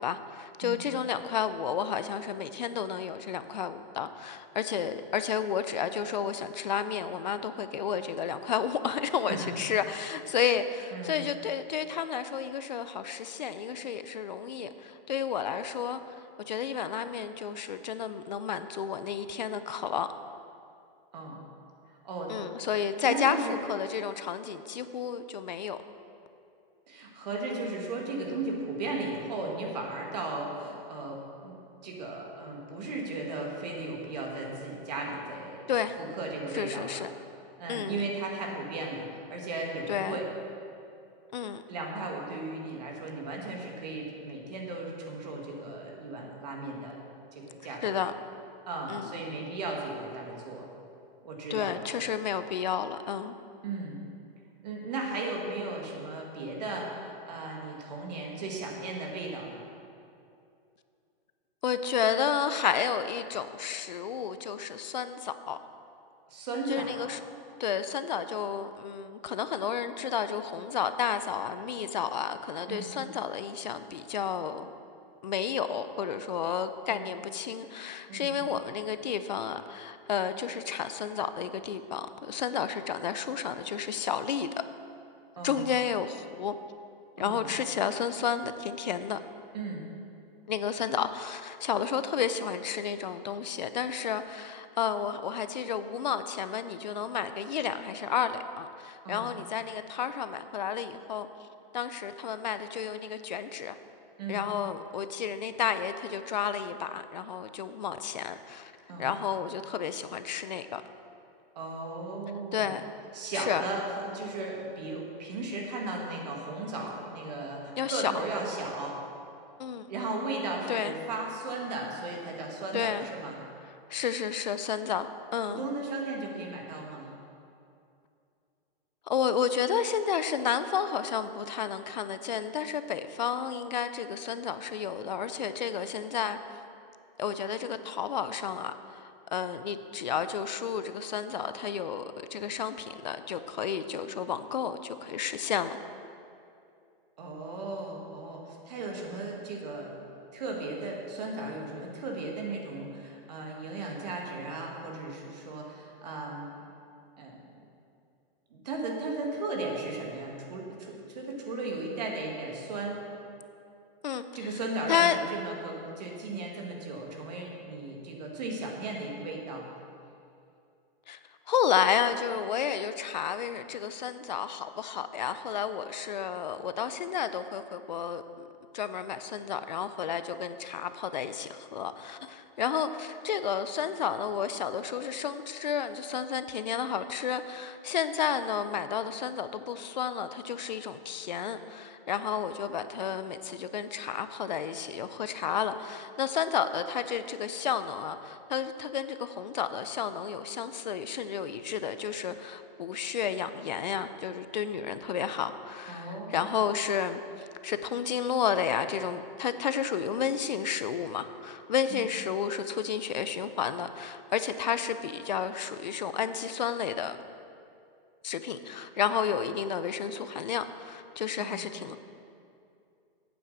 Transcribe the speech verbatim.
吧。就这种两块五，我好像是每天都能有这两块五的，而且而且我只要就说我想吃拉面，我妈都会给我这个两块五让我去吃，所以所以就对对于他们来说，一个是好实现，一个是也是容易。对于我来说，我觉得一碗拉面就是真的能满足我那一天的渴望。嗯，哦，嗯，所以在家复刻的这种场景几乎就没有。合着就是说这个东西普遍了以后，你反而倒，呃，这个，嗯，不是觉得非得有必要在自己家里再对，复刻这个味是是是，道了。嗯，因为嗯，它太普遍了，而且也不对，贵。嗯。两块五对于你来说，你完全是可以每天都承受这个一碗拉面的这个价格。是的，啊，所以嗯。没必要自己在家里做，我知道对，了。确实没有必要了，嗯。嗯，嗯，那还有没有什么别的，呃，你童年最想念的味道呢？我觉得还有一种食物就是酸枣，酸枣儿。就是那个是对，酸枣就嗯，可能很多人知道，就红枣、大枣啊、蜜枣啊，可能对嗯。酸枣的印象比较没有，或者说概念不清，是因为我嗯。们那个地方啊，呃，就是产酸枣的一个地方，酸枣是长在树上的，就是小粒的，中间也哦。有核，然后吃哦。起来酸酸的、甜甜的。嗯。那个酸枣，小的时候特别喜欢吃那种东西，但是，呃，我我还记着五毛钱吧，你就能买个一两还是二两，然后你哦。在那个摊儿上买回来了以后，当时他们卖的就用那个卷纸，然嗯。后我记着那大爷他就抓了一把，然后就五毛钱，然哦。后我就特别喜欢吃那个。对，哦，是。小的和就是比平时看到的那个红枣儿，那个要小，个头儿要小，嗯，然后味道是对。发酸的，所以它叫酸枣儿对，是吗？是是是，酸枣，普通的嗯。商店就可以买到吗？我我觉得现在是南方好像不太能看得见，但是北方应该这个酸枣是有的，而且这个现在，我觉得这个淘宝上啊，呃，你只要就输入这个酸枣，它有这个商品的，就可以就是说网购就可以实现了。哦，哦，它有什么这个特别的酸枣儿有什么特别的那种，呃，营养价值啊，或者是说，嗯，嗯，它的它的特点是什么呀？除了除就它除了有一带点一点儿酸嗯，这个酸枣儿让你这么它个就纪念这么久，成为你这个最想念的一个味道。后来啊，就是我也就查为这个酸枣好不好呀，后来我是我到现在都会回国嗯专门儿买酸枣，然后回来就跟茶泡在一起喝。然后这个酸枣呢，我小的时候是生吃，就酸酸甜甜的好吃。现在呢，买到的酸枣都不酸了，它就是一种甜。然后我就把它每次就跟茶泡在一起，就喝茶了。那酸枣的它这这个效能啊，它它跟这个红枣的效能有相似，甚至有一致的，就是补血养颜呀，就是对女人特别好。然哦。后是是通经络的呀，这种它它是属于温性食物嘛，温性嗯。食物是促进血液循环的，而且它是比较属于这种氨基酸类的食品，然后有一定的维生素含量，就是还是挺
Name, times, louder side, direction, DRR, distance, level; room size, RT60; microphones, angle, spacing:
voice 1, 0.0-16.0 16.5-20.1 22.3-25.8 35.7-36.0 36.5-37.1 37.7-38.0 39.9-40.2 41.3-41.6 47.8-48.1 48.9-49.1 51.5-53.4 61.6-65.6 66.7-67.2 67.6-74.7 75.2-84.5 85.4-86.5 87.2-89.2 90.5-101.5 101.7-103.8 104.3-108.7 109.0-110.8 112.5-112.8 113.3-113.6 117.8-118.1 119.6-119.9 120.7-120.9 122.7-123.1 123.9-125.6 129.1-136.4 137.2-142.0 142.3-145.8 164.0-164.5 164.9-165.2 171.1-171.2 171.5-178.4 178.7-217.2 218.2-222.0, left 8 dB, 50° left, 12 dB, 0.5 m, -31 dB
voice 2, 21.1-21.5 22.0-22.4 23.1-23.5 26.9-35.7 36.0-37.0 37.6-40.3 41.7-47.0 47.3-48.1 48.7-50.7 51.2-51.9 53.6-54.0 54.6-59.7 66.3-67.1 72.7-72.9 76.9-77.1 78.1-78.4 85.4-85.7 87.2-87.5 89.5-89.8 99.0-99.3 104.2-104.4 108.9-109.1 111.6-112.7 113.1-119.0 119.9-123.4 125.5-127.1 147.2-149.9 150.3-156.7 157.2-157.6 158.5-163.0 164.3-169.7 205.9-206.6 211.9-212.0 221.4-221.7, right 2 dB, 45° right, 0 dB, 1.9 m, -36 dB
8.8 x 8.0 x 6.7 m, 2.5 s
hypercardioid pair, 165°, 30 cm